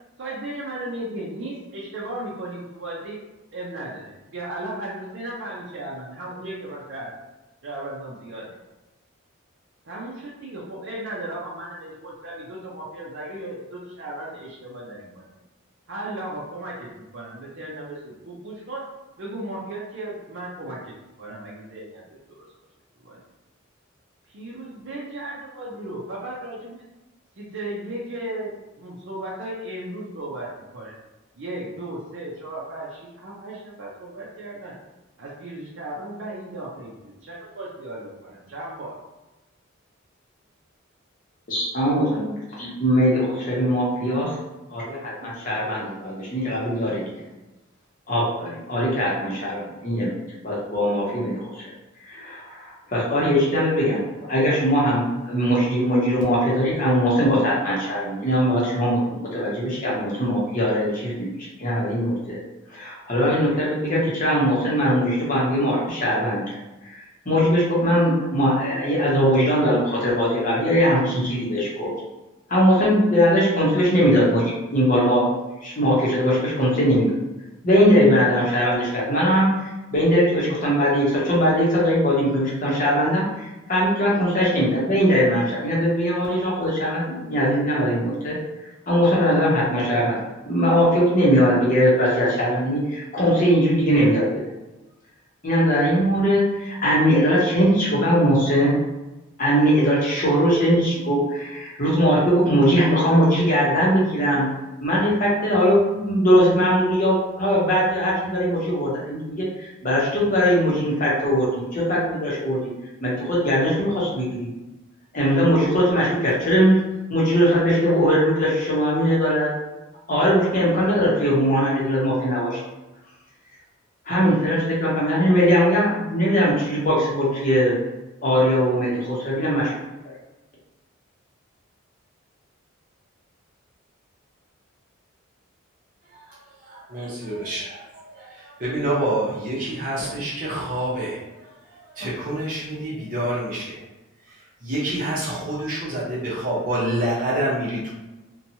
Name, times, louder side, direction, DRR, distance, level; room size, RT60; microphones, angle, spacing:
voice 1, 0.2-3.2 3.5-7.1 7.6-8.5 9.8-15.3 15.9-18.8 19.2-22.0 22.3-22.5 23.0-23.2 24.2-26.8 27.4-30.9 31.3-34.8 35.2-38.9, right 1 dB, 60° right, -5 dB, 0.5 m, -35 dB
voice 2, 41.5-44.3 44.7-47.0 48.1-50.1 50.4-51.7 52.0-62.4 62.7-66.6 66.8-71.9 72.5-75.3 75.6-77.1 77.6-88.4 88.9-90.2 90.4-94.3 95.4-98.8 99.4-104.5 104.8-112.7 113.0-114.5 115.1-116.8 117.1-119.5 120.1-122.6 124.1-127.8 128.2-129.7, equal, 40° left, -6 dB, 0.8 m, -20 dB
voice 3, 136.1-143.8 144.3-147.9, right 1 dB, 40° right, -6 dB, 0.8 m, -28 dB
2.8 x 2.2 x 2.7 m, 1.0 s
head